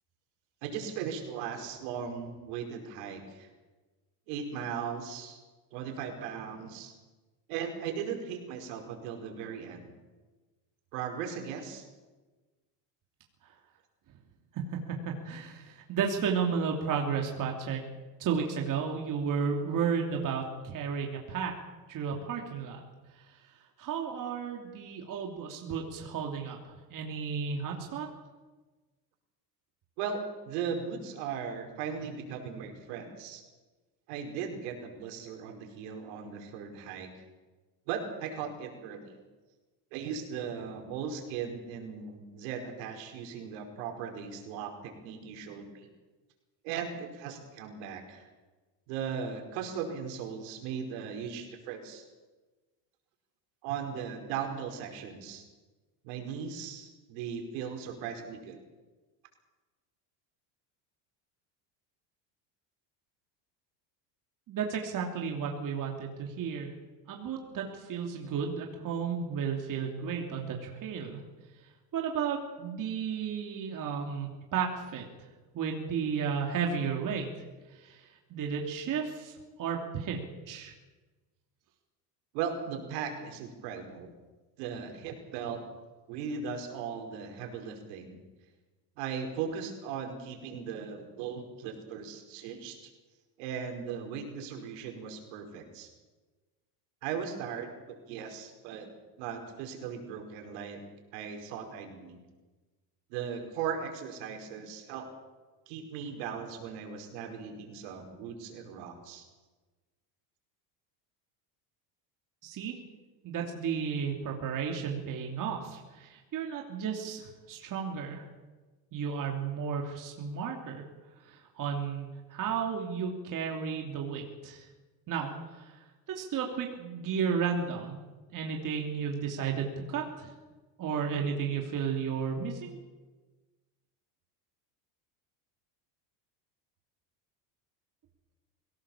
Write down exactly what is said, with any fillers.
I just finished the last long weighted hike, eight miles, twenty-five pounds, and I didn't hate myself until the very end. Progress, I guess? That's phenomenal progress, Patrick. Two weeks ago, you were worried about carrying a pack through a parking lot. How are the Obos boots holding up? Any hotspot? Well, the boots are finally becoming my friends. I did get a blister on the heel on the third hike, but I caught it early. I used the moleskin in Zen attach using the proper lace lock technique you showed me, and it hasn't come back. The custom insoles made a huge difference on the downhill sections. My knees, they feel surprisingly good. That's exactly what we wanted to hear. A boot that feels good at home will feel great on the trail. What about the um, pack fit with the uh, heavier weight? Did it shift or pinch? Well, the pack is incredible. The hip belt really does all the heavy lifting. I focused on keeping the load lifters cinched, and the weight distribution was perfect. I was tired, but yes, but not physically broken like I thought I'd be. The core exercises helped keep me balanced when I was navigating some woods and rocks. See, that's the preparation paying off. You're not just stronger, you are more smarter on how you carry the weight. Now, let's do a quick gear rundown. Anything you've decided to cut or anything you feel you're missing?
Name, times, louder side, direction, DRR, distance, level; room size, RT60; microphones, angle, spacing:
voice 1, 0.6-3.5 4.3-5.4 5.7-6.9 7.5-9.9 10.9-11.9 30.0-33.4 34.1-37.1 37.9-39.1 39.9-45.9 46.6-48.3 48.9-52.1 53.6-55.4 56.0-58.6 82.3-84.1 84.6-85.6 86.1-88.2 89.0-92.8 93.4-95.9 97.0-98.9 99.2-100.8 101.1-102.2 103.1-105.1 105.7-109.3, right 7 dB, 75° right, 3 dB, 5.2 m, -38 dB
voice 2, 14.5-17.8 18.2-21.5 21.9-22.8 23.1-26.6 26.9-28.1 64.5-66.7 67.1-71.2 71.9-75.0 75.5-77.3 77.7-79.3 79.6-80.7 112.4-112.8 113.2-118.3 118.9-120.8 121.2-124.7 125.1-128.0 128.3-130.3 130.8-132.8, right 6 dB, 40° right, 1 dB, 3.0 m, -33 dB
23.5 x 17.5 x 7.3 m, 1.2 s
cardioid pair, 135°, 49 cm